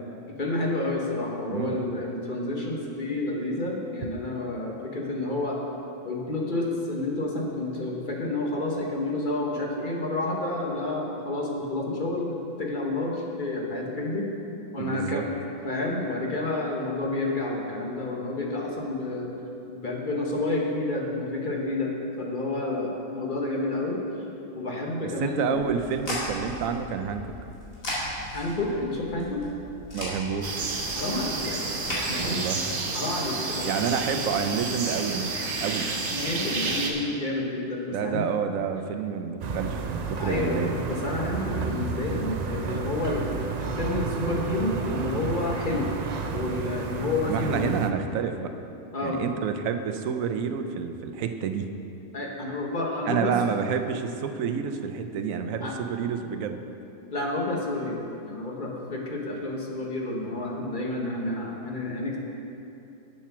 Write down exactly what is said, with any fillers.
الفيلم حلو قوي الصراحة، وهو مم. الترانزيشنز فيه لذيذة. يعني أنا فكرة إن هو والبلوت تويست إن أنت مثلا كنت فاكر إن هو خلاص هيكملوا سوا ومش عارف إيه، مرة واحدة لا خلاص إحنا خلصنا شغل، اتكل على الله شوف إيه حياتك أنت وأنا بالظبط. هكمل. فاهم؟ وبعد كده بقى الموضوع بيرجع والكلام ده، وإن هو بيرجع أصلا ب- ب- بنصوايا جديدة بفكرة جديدة. فاللي هو الموضوع ده جامد قوي. وبحب بس انت كمان اول فيلم اتكلمت عنه كان هانكوك. هانكوك. أنت شفت هانكوك؟ ما بحبوش حرام عليك. والله. حرام عليك. يعني انا احب ايرون ليجند قوي قوي. ماشي ماشي جامد جدا بس ده ده اه ده فيلم مختلف من كتر ايوه. الجمال. بس انا بالنسبه لي اللي هو فيلم السوبر هيرو اللي هو حلو، واللي هو ما احنا مثلا هنا هنختلف بقى. يعني اه انت بتحب السوبر هيرو في ال- في الحتة دي، أي- انا بقى انا انا بقى بص. ما بحبش السوبر هيروز في الحتة دي، انا بحب السوبر هيروز بجد. لا انا بكره السوبر هيرو. انا بكره فكره افلام السوبر هيرو ان هو دايما هن... هن... هن...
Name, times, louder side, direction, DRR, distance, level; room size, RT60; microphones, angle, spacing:
voice 1, 0.4-5.6 6.0-14.3 14.7-15.3 15.6-19.3 19.7-24.0 24.5-25.6 28.3-29.5 30.9-31.6 32.1-32.4 32.9-33.9 36.1-38.2 40.2-45.9 46.3-47.7 48.9-49.2 52.1-53.4 55.6-55.7 57.1-62.2, left 2 dB, 40° left, -1 dB, 1.2 m, -30 dB
voice 2, 1.5-1.8 14.8-15.2 25.0-27.2 29.9-30.6 32.1-32.6 33.6-35.3 35.6-35.9 37.9-40.8 47.3-48.5 49.0-51.7 53.1-56.6, right 7 dB, 85° right, 7 dB, 1.0 m, -29 dB
sound 1, 25.5-32.0, left 1 dB, 90° left, 2.6 m, -37 dB
sound 2, 30.4-36.9, right 3 dB, 45° right, 1.0 m, -30 dB
Residential building staircase open door roomtone, 39.4-47.9, right 5 dB, 70° right, 0.4 m, -31 dB
7.9 x 7.3 x 5.9 m, 2.8 s
omnidirectional pair, 1.4 m